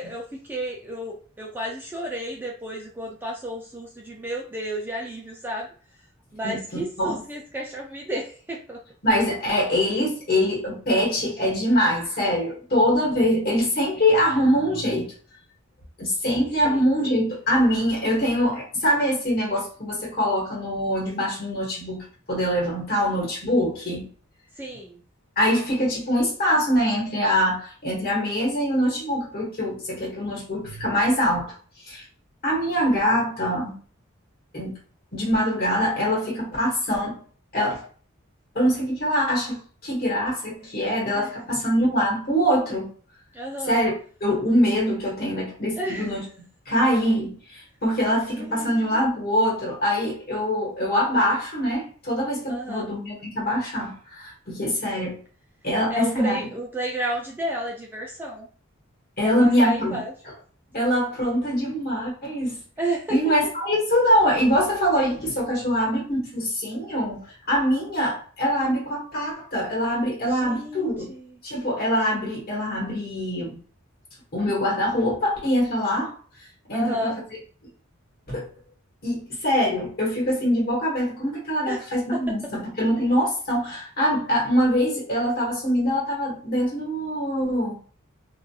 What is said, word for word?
Eu fiquei, eu, eu quase chorei depois quando passou o susto de meu Deus, de alívio, sabe? Mas que susto que esse cachorro me deu. Mas é, eles, ele, o pet é demais, sério. Toda vez, eles sempre arrumam um jeito. Sempre arrumam um jeito. A minha, eu tenho, sabe esse negócio que você coloca no, debaixo do notebook para poder levantar o notebook? Sim. Aí fica tipo um espaço, né, entre a, entre a mesa e o notebook, porque você quer que o notebook fica mais alto. A minha gata, de madrugada, ela fica passando, ela, eu não sei o que, que ela acha, que graça que é dela ficar passando de um lado pro outro. Uhum. Sério, eu, o medo que eu tenho desse do notebook cair, porque ela fica passando de um lado pro outro, aí eu, eu abaixo, né, toda vez que eu vou dormir eu tenho que abaixar. Porque, sério, ela, é o, play, o playground dela, a diversão. Ela me apronta. Ela apronta demais. E não é só isso, não. Igual você falou aí que seu cachorro abre com um focinho, a minha, ela abre com a pata. Ela abre, ela abre tudo. Tipo, ela abre, ela abre o meu guarda-roupa e entra lá. Entra uhum. pra fazer. E, sério, eu fico assim, de boca aberta, como que aquela gata faz bagunça? Porque eu não tenho noção. Ah, uma vez ela tava sumida, ela tava dentro do,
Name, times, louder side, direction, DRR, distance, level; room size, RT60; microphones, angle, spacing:
voice 1, 0.0-5.7 6.3-8.8 16.7-16.8 24.6-25.0 41.1-41.3 43.3-43.8 45.8-46.1 48.4-48.9 52.5-52.9 55.9-58.5 59.2-60.1 62.8-63.2 70.2-71.3 76.7-77.2 81.7-81.8 82.1-82.3, right 1 dB, 10° right, -1 dB, 0.4 m, -32 dB
voice 2, 6.4-7.2 9.0-15.1 16.0-24.1 25.4-31.5 31.9-32.0 32.4-33.7 34.5-34.8 35.1-37.2 37.5-37.8 38.5-42.9 43.7-43.9 44.2-46.2 46.7-55.2 55.6-56.4 59.2-60.0 60.7-62.6 63.1-67.2 67.5-71.1 71.4-73.6 74.3-76.1 76.7-77.2 78.3-78.5 79.0-87.8, equal, 45° left, -3 dB, 1.2 m, -23 dB
2.8 x 2.3 x 2.3 m, 0.41 s
head